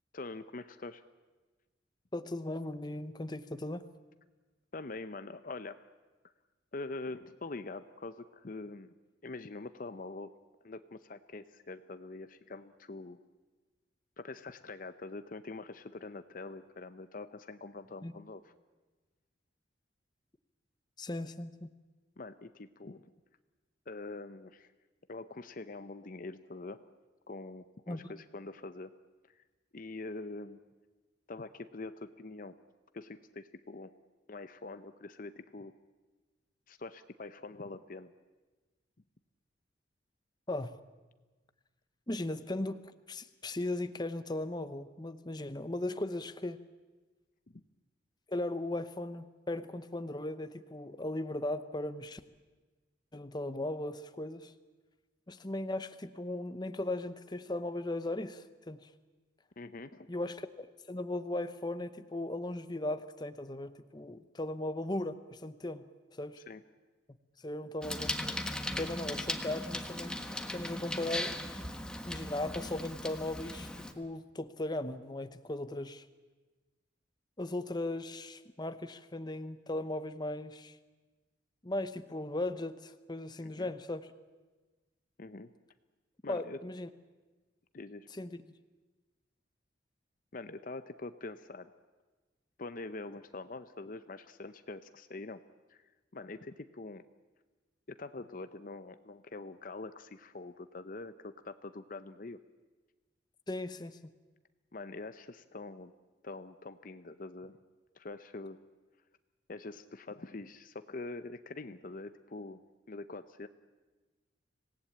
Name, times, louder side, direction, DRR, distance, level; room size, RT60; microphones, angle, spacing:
voice 1, 0.1-1.0 4.7-5.9 6.7-8.9 9.2-10.4 10.6-13.2 14.2-18.5 22.2-23.1 23.9-24.7 25.1-26.8 27.3-28.9 29.3-29.4 29.7-30.6 31.3-32.6 32.9-33.9 34.3-35.7 36.7-38.1 47.5-47.6 59.6-60.1 66.4-66.6 83.4-83.7 85.2-85.5 86.2-86.6 87.7-88.1 90.3-91.7 92.6-95.4 95.7-97.1 97.9-102.4 104.7-105.9 106.2-107.6 107.9-108.6 109.5-112.6 112.9-113.5, left 3 dB, 45° left, 11 dB, 0.7 m, -44 dB
voice 2, 2.1-3.8 18.0-18.1 21.0-21.7 27.9-28.1 40.5-40.7 42.1-42.8 43.1-46.6 48.3-52.2 53.1-54.5 55.3-58.9 60.1-66.4 67.4-68.1 68.7-70.2 70.5-71.4 72.1-76.1 77.4-80.8 81.6-84.1 86.3-86.9 88.1-88.5 103.5-104.1, left 1 dB, 20° left, 11 dB, 0.9 m, -37 dB
Bicycle, 67.8-73.9, left 1 dB, 5° left, 1.3 m, -38 dB
26.0 x 18.0 x 8.6 m, 1.3 s
head